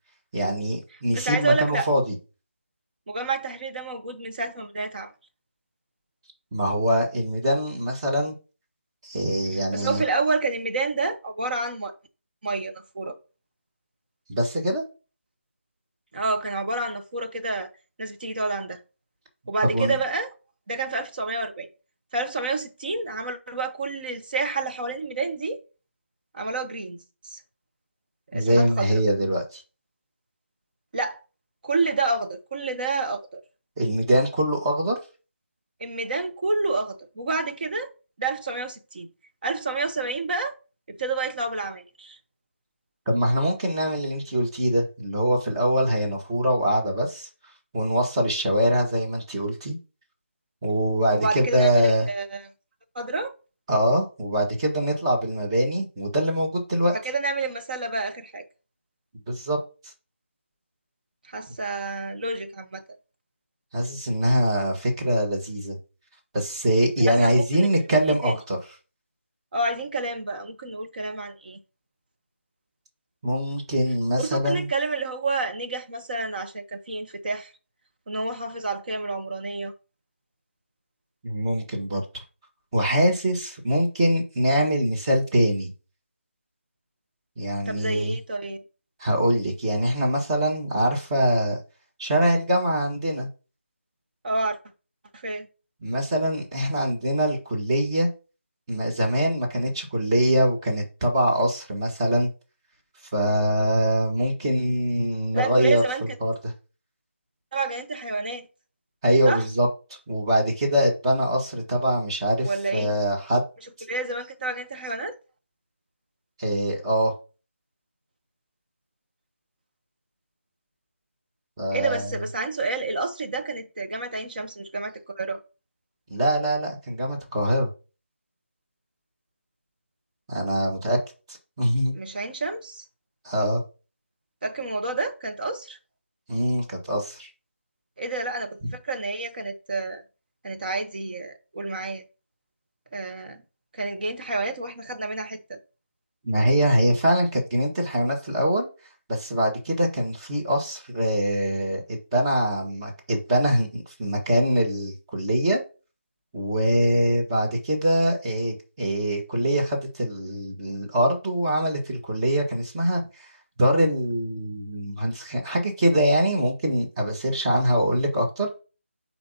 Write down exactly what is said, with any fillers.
يعني بس نسيب عايزة أقول لك مكانه لأ، فاضي. مجمّع التحرير ده موجود من ساعة ما الميدان اتعمل. ما هو الميدان مثلًا آآ بس هو في يعني الأول كان الميدان ده عبارة عن م مَيّة نافورة. بس كده؟ آه، كان عبارة عن نافورة كده الناس بتيجي تقعد عندها، وبعد طب كده وم بقى ده كان في ألف وتسعمية وأربعين، في ألف وتسعمية وستين عملوا بقى كل الساحة اللي حوالين الميدان دي عملوها greens زي ساحات ما خضرا. هي دلوقتي. لأ، كل ده أخضر، كل ده أخضر. الميدان كله أخضر؟ الميدان كله أخضر، وبعد كده ده ألف وتسعمية وستين، ألف وتسعمية وسبعين بقى ابتدوا بقى يطلعوا بالعماير. طب ما إحنا ممكن نعمل اللي أنتِ قُلتيه ده، اللي هو في الأول هي نافورة وقاعدة بس، ونوصّل الشوارع زي ما أنتِ قُلتِ، وبعد وبعد كده كده نعمل ال الخضرا. آه، وبعد كده نطلع بالمباني، وده اللي موجود وبعد كده دلوقتي. نعمل المسلة بقى آخر حاجة. بالضبط. حاسة logic عامةً. حاسس إنها فكرة لذيذة، بس يعني إحنا ممكن عايزين نتكلم في نتكلم إيه تاني؟ أكتر. آه، عايزين كلام بقى، ممكن نقول كلام عن إيه؟ ممكن برضه ممكن مثلًا نتكلم اللي هو نجح مثلًا عشان كان في انفتاح، وإن هو حافظ على القيم العمرانية. ممكن برضه، وحاسس ممكن نعمل مثال تاني. طب زي يعني إيه طيب؟ هاقول لِك، يعني إحنا مثلًا عارفة شارع الجامعة عندنا، آه، عارفاه. مثلًا إحنا عندنا الكلية م زمان ما كانتش كلية وكانت تبع قصر مثلًا، فممكن لأ، الكلية نغيّر في زمان كانت الحوار ده. تبع جنينة الحيوانات، أيوه صح؟ بالضبط، وبعد كده اتبنى قصر تبع مش والّا عارف إيه؟ آه، حد. مش الكلية زمان كانت تبع جنينة الحيوانات؟ آآ آه، إيه ده بس ف بس عندي سؤال، القصر ده كانت جامعة عين شمس مش جامعة القاهرة. لا، لا، لأ، كان جامعة القاهرة، أنا متأكد. مش عين شمس؟ آه، متأكد من الموضوع ده؟ كانت قصر؟ إمم، كانت قصر. إيه ده لأ، أنا كنت فاكرة إن هي كانت كانت عادي. قُل معايا. آآ، كانت جنينة حيوانات وإحنا خدنا منها حتة. ما هي هي فعلًا كانت جنينة الحيوانات في الأول، بس بعد كده كان في قصر آه، اتبنى مك اتبنى هن في مكان الكلية، وبعد كده آآ آآ الكلية خدت ال الأرض وعملت الكلية، كان اسمها دار المهندس خ حاجة كده يعني، ممكن أبقى أسيرش عنها وأقول لِك أكتر.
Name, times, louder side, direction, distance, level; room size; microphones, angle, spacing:
voice 1, 0.3-2.1 6.5-8.3 9.0-10.0 14.3-14.8 19.7-19.9 28.3-29.6 33.8-35.0 43.0-47.3 47.7-49.8 50.6-52.1 53.7-57.0 59.3-59.6 63.7-65.8 66.3-68.6 73.2-74.7 81.2-82.2 82.7-85.7 87.4-88.2 89.0-91.6 92.0-93.3 95.8-98.1 98.7-102.3 103.1-105.8 106.2-106.5 109.0-109.7 110.1-113.4 116.4-117.1 121.6-122.1 126.1-127.7 130.3-131.0 131.3-131.9 133.2-133.6 136.3-137.3 146.2-148.7 149.1-155.6 156.3-163.2 163.6-168.5, equal, 25° right, 1.6 m, -23 dB
voice 2, 1.1-1.9 3.1-5.1 9.7-11.9 12.4-13.2 16.1-17.7 18.0-18.8 19.5-20.3 20.7-21.7 22.1-25.6 26.3-27.0 27.2-27.4 28.3-29.0 30.9-31.2 31.6-33.4 35.8-37.9 38.2-39.1 39.4-40.5 40.9-42.2 51.1-52.5 52.9-53.3 56.9-58.5 61.3-62.8 67.1-67.7 68.0-68.4 69.5-71.6 74.2-77.5 78.1-79.7 87.7-88.6 94.2-94.6 95.2-95.5 105.3-106.0 107.5-108.5 109.2-109.4 112.4-112.9 113.9-115.1 121.7-125.4 131.9-132.8 134.4-135.8 138.0-138.6 138.8-140.0 140.4-142.0 142.9-143.4 143.7-145.6, right 3 dB, 45° right, 1.0 m, -29 dB
7.5 x 4.5 x 2.9 m
figure-of-eight pair, 160°, 7 cm